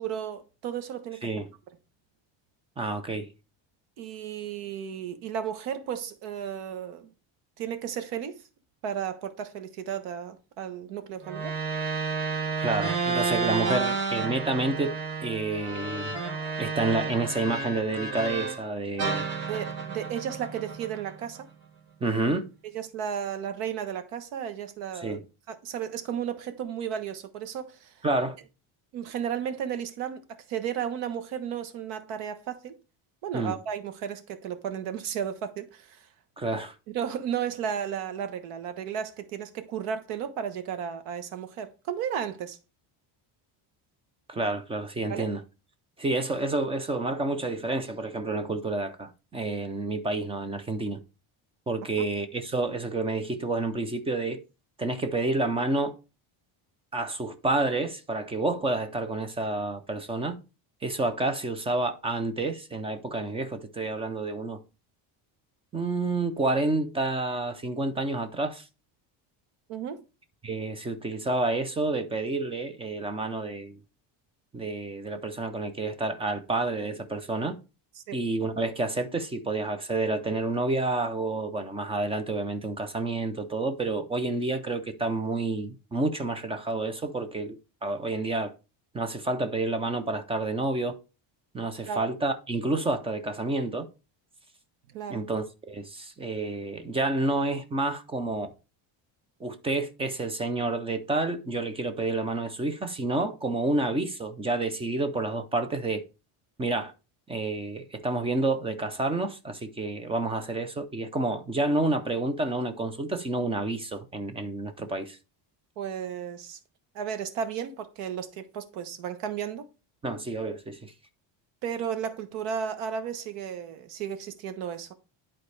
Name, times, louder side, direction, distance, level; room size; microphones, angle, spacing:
voice 1, 0.0-1.3 4.0-7.1 7.6-8.4 8.8-11.5 19.5-21.5 22.7-25.2 25.5-27.9 28.9-32.8 33.2-36.1 36.9-42.6 45.1-45.3 69.7-70.0 78.1-78.2 91.8-92.0 94.9-95.2 115.8-116.6 116.9-119.7 121.6-124.9, right 8 dB, 90° right, 1.3 m, -34 dB
voice 2, 2.8-3.3 12.6-16.1 16.6-19.2 22.0-22.5 25.0-25.2 28.0-28.4 33.3-33.6 36.4-36.7 44.3-45.4 46.0-51.0 51.7-54.4 54.8-55.9 56.9-60.3 60.8-64.6 65.7-68.7 70.4-73.8 74.5-77.6 78.1-88.5 88.9-91.0 91.5-93.8 95.1-98.5 99.4-106.0 106.6-106.9 107.3-115.2 120.0-120.9, right 2 dB, 15° right, 0.3 m, -29 dB
sound 1, 11.2-18.6 19.0-21.4, right 4 dB, 70° right, 2.6 m, -31 dB
10.5 x 4.3 x 3.3 m
cardioid pair, 165°, 49 cm